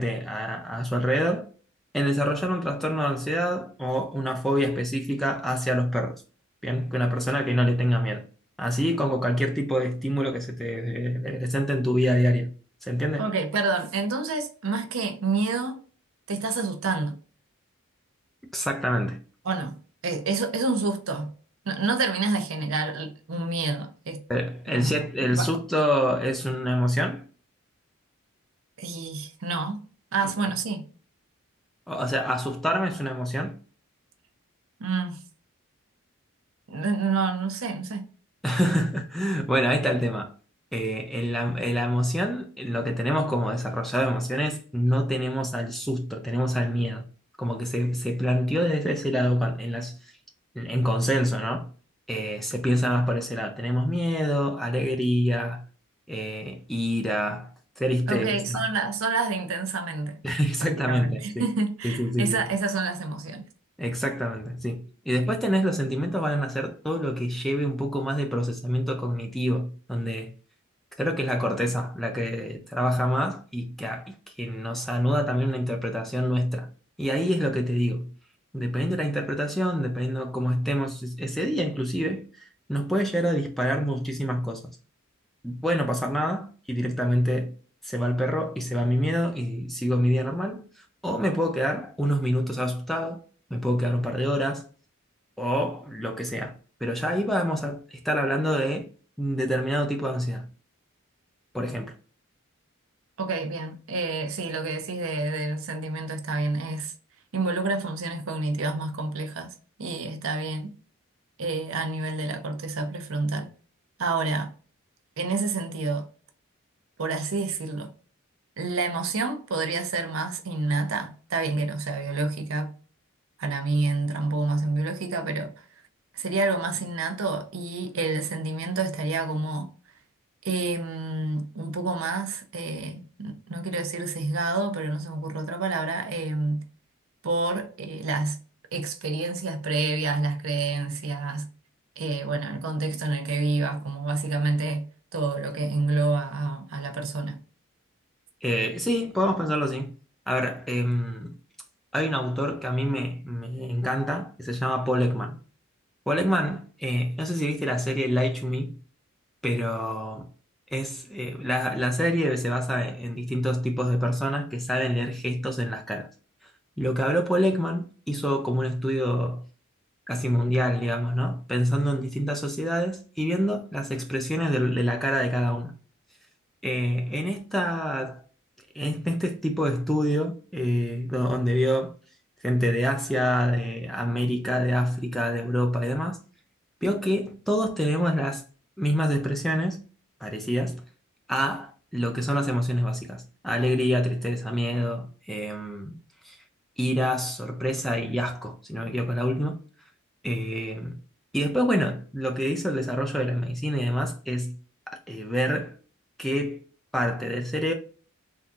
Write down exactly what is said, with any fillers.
de, a, a su alrededor en desarrollar un trastorno de ansiedad o una fobia específica hacia los perros. Bien, que una persona que no le tenga miedo. Así como cualquier tipo de estímulo que se te eh, presente en tu vida diaria. ¿Se entiende? Ok, perdón. Entonces, más que miedo, te estás asustando, Exactamente. ¿o no? Es, es- es un susto. No, no terminas de generar un miedo. Es Eh, El, como, sie- el va- susto es una emoción. y no. Ah, bueno, sí. O o sea, asustarme es una emoción. Mm, no, no sé, no sé. Bueno, ahí está el tema. Eh, en la, en la emoción, en lo que tenemos como desarrollado emociones, no tenemos al susto, tenemos al miedo. Como que se, se planteó desde ese lado cuan- en las, en consenso, ¿no? Eh, se piensa más por ese lado. Tenemos miedo, alegría, eh, ira, Ok, tristeza. son las, son las de intensamente, básicamente. Exactamente, sí. Sí, sí, sí, Esa- sí. esas son las emociones. Exactamente, sí. Y después tenés los sentimientos van a ser todo lo que lleve un poco más de procesamiento cognitivo, donde creo que es la corteza la que trabaja más y que, y que nos anuda también una interpretación nuestra. Y ahí es lo que te digo. Dependiendo de la interpretación, dependiendo cómo estemos ese día inclusive, nos puede llegar a disparar muchísimas cosas. Puede no pasar nada y directamente se va el perro y se va mi miedo y sigo mi día normal. O me puedo quedar unos minutos asustado, me puedo quedar un par de horas o lo que sea. Pero ya ahí vamos a estar hablando de un determinado tipo de ansiedad, por ejemplo. Ok, bien. Eh, sí, lo que decís de- del sentimiento está bien. Es, involucra funciones cognitivas más complejas y está bien eh, a nivel de la corteza prefrontal. Ahora, en ese sentido, por así decirlo, la emoción podría ser más innata. Está bien que no sea biológica, para mí entra un poco más en biológica, pero sería algo más innato y el sentimiento estaría como eh, un poco más, eh, no quiero decir sesgado, pero no se me ocurre otra palabra, eh, por eh, las experiencias previas, las creencias, eh, bueno, el contexto en el que vivas, como básicamente todo lo que engloba a, a la persona. Eh, sí, podemos pensarlo así. A ver, em, hay un autor que a mí me, me encanta, que se llama Paul Ekman. Paul Ekman, eh, no sé si viste la serie Lie to Me, pero es, eh, la, la serie se basa en, en distintos tipos de personas que saben leer gestos en las caras. Lo que habló Paul Ekman hizo como un estudio casi mundial, digamos, ¿no? Pensando en distintas sociedades y viendo las expresiones de, de la cara de cada una. Eh, en esta, en este tipo de estudio, eh, donde vio gente de Asia, de América, de África, de Europa y demás, vio que todos tenemos las mismas expresiones parecidas a lo que son las emociones básicas. Alegría, tristeza, miedo, em, ira, sorpresa y asco, si no me equivoco, la última. Eh, y después, bueno, lo que hizo el desarrollo de la medicina y demás es eh, ver qué parte del cerebro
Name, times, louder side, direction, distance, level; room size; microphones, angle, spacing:
voice 1, 0.0-1.5 1.9-6.1 6.6-8.3 8.6-12.5 12.8-13.3 18.5-19.2 24.3-27.3 31.9-33.6 38.4-40.3 40.7-47.1 47.4-50.1 50.5-51.7 52.1-55.6 56.1-57.5 57.8-58.6 60.2-61.5 61.8-62.5 63.8-70.3 71.0-76.7 77.0-78.1 78.5-84.6 85.4-87.5 87.8-93.2 93.5-94.6 95.4-96.5 96.8-98.9 99.2-100.5 101.5-101.9 148.4-149.9 150.3-151.4 151.9-155.4 156.1-158.8 159.4-160.3 160.7-166.1 166.8-169.4 170.1-175.7 176.6-178.2 178.7-181.9 182.4-186.2 186.8-188.4 188.8-189.8 190.2-190.8 191.3-195.9 196.2-196.4 196.8-199.6 200.2-201.0 201.3-204.6 205.1-205.7 206.2-206.6 206.9-207.7, equal, ahead, 0.4 m, -26 dB
voice 2, 13.2-15.8 16.3-17.2 19.5-21.3 21.7-24.2 24.7-25.0 25.3-25.5 28.8-29.8 30.1-30.9 34.8-35.2 36.7-38.0 58.1-60.2 60.6-63.4 103.2-106.9 107.3-109.5 109.8-110.7 111.4-113.5 114.0-114.5 115.2-116.1 117.0-117.9 118.6-122.7 123.4-125.6 126.1-129.7 130.4-136.6 137.2-138.4 138.7-141.5 142.0-144.9 145.1-147.4, right 3 dB, 75° right, 0.6 m, -28 dB
3.6 x 2.7 x 2.4 m
head